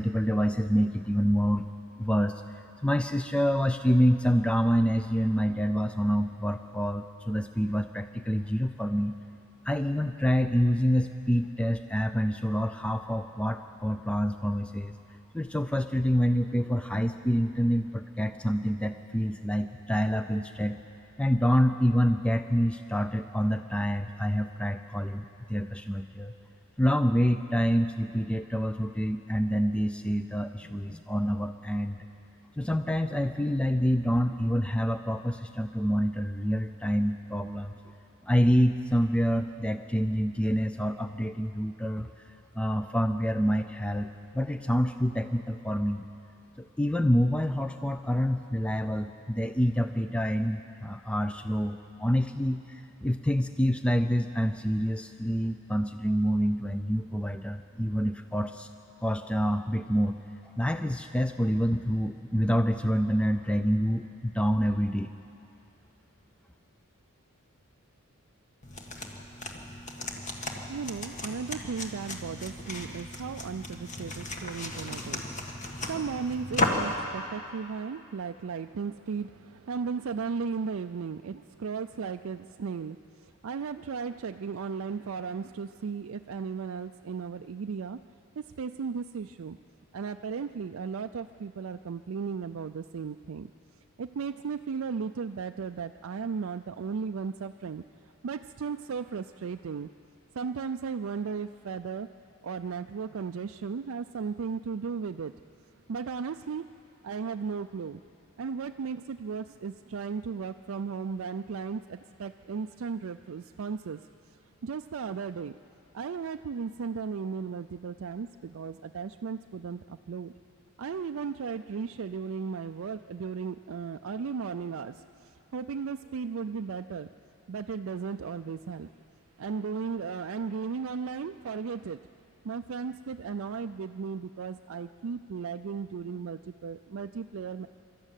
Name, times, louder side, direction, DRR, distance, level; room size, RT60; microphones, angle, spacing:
voice 1, 0.0-1.7 2.0-9.1 9.6-15.0 15.3-20.8 21.2-26.3 26.8-32.1 32.6-37.8 38.3-42.1 42.5-46.1 46.6-58.7 59.0-60.1 60.6-65.1, equal, 5° left, 8 dB, 0.4 m, -27 dB
sound 1, 68.6-77.0, left 2 dB, 35° left, 1.7 m, -35 dB
voice 2, 70.7-88.0 88.4-89.6 89.9-93.5 94.0-99.9 100.3-102.1 102.4-105.3 105.9-106.7 107.0-108.0 108.4-114.4 114.6-115.6 115.9-120.3 120.8-127.1 127.5-128.9 129.4-132.0 132.4-137.7, right 5 dB, 65° right, 7 dB, 0.4 m, -35 dB
25.0 x 13.0 x 9.1 m, 2.8 s
head